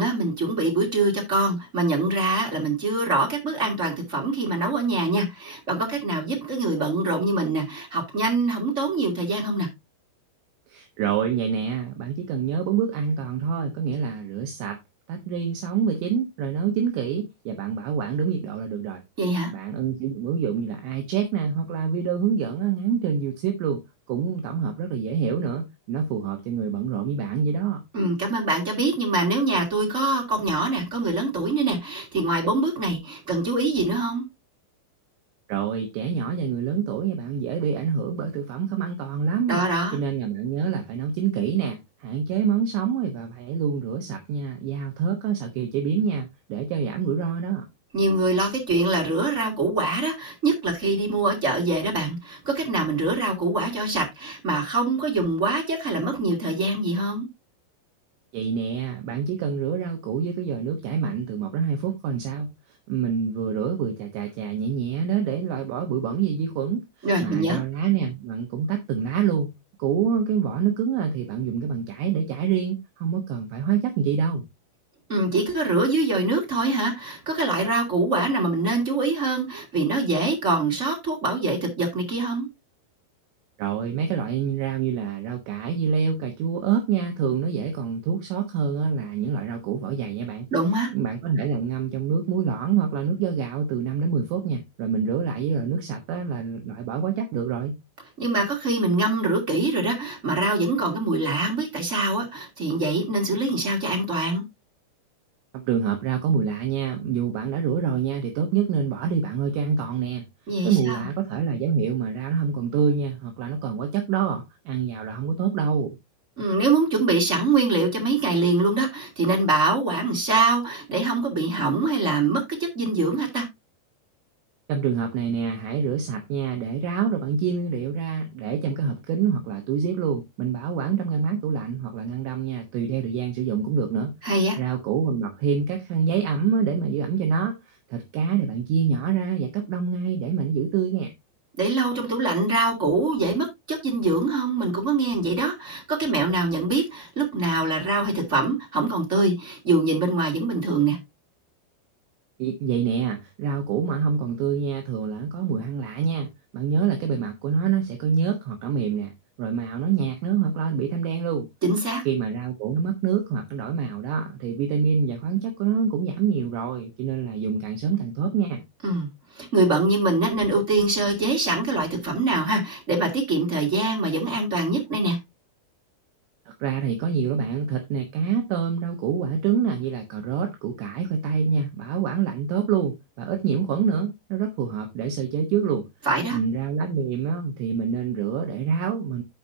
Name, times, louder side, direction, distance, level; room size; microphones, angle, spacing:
voice 1, 0.0-9.7 19.2-19.5 27.9-34.2 39.5-40.0 47.9-57.3 67.0-67.6 75.1-82.5 90.5-90.9 98.2-104.4 110.5-111.1 116.4-123.4 134.2-134.6 141.6-151.0 161.6-162.0 168.8-169.1 169.3-175.2 186.0-186.4, right 2 dB, 30° right, 1.3 m, -24 dB
voice 2, 10.7-14.8 15.1-19.0 19.5-27.8 35.5-39.6 39.9-47.7 58.3-69.5 69.8-74.5 83.6-90.5 90.9-97.8 105.5-110.3 110.6-116.0 124.7-134.1 134.6-141.1 152.4-159.1 159.4-161.5 162.1-168.6 176.6-185.9 186.3-189.2, right 7 dB, 70° right, 3.1 m, -26 dB
14.0 x 5.1 x 2.7 m
omnidirectional pair, 5.8 m